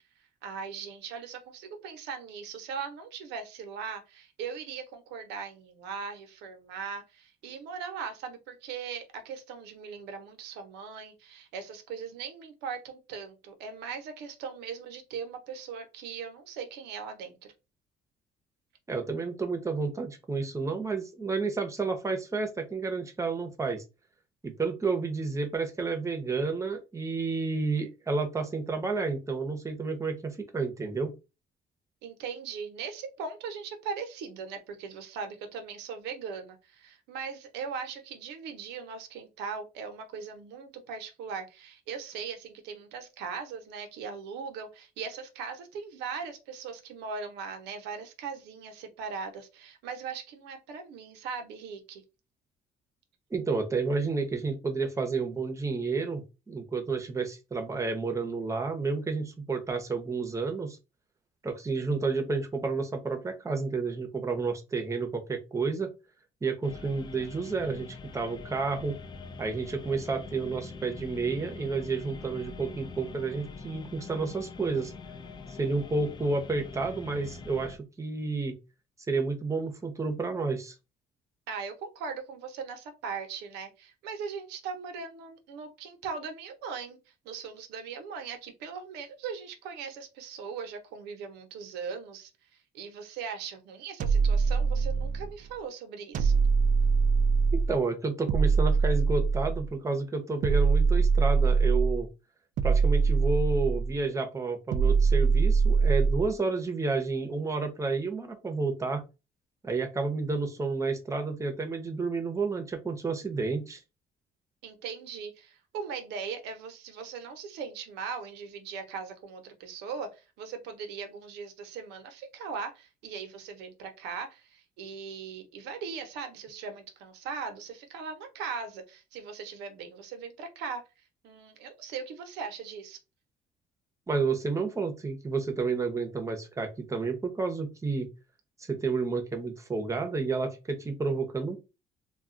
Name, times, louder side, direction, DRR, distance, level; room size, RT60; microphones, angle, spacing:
voice 1, 0.4-17.5 32.0-52.0 81.5-87.0 87.2-92.3 92.7-96.3 114.6-130.8 131.2-133.0, right 6 dB, 90° right, 6 dB, 0.8 m, -39 dB
voice 2, 18.9-23.8 24.4-31.1 53.3-60.8 61.4-65.9 66.4-69.0 69.4-74.9 75.6-78.5 79.1-80.7 97.7-102.1 102.6-109.0 109.6-113.8 134.1-138.1 138.6-141.6, right 4 dB, 20° right, 5 dB, 0.7 m, -30 dB
sound 1, 66.6-77.8, left 4 dB, 25° left, 0.4 m, -44 dB
sound 2, 94.0-95.3 96.1-97.8 98.3-99.7 100.4-102.0 102.6-104.0 104.7-106.3, right 5 dB, 50° right, 0.4 m, -23 dB
2.3 x 2.3 x 3.7 m, 0.28 s
cardioid pair, 110°, 17 cm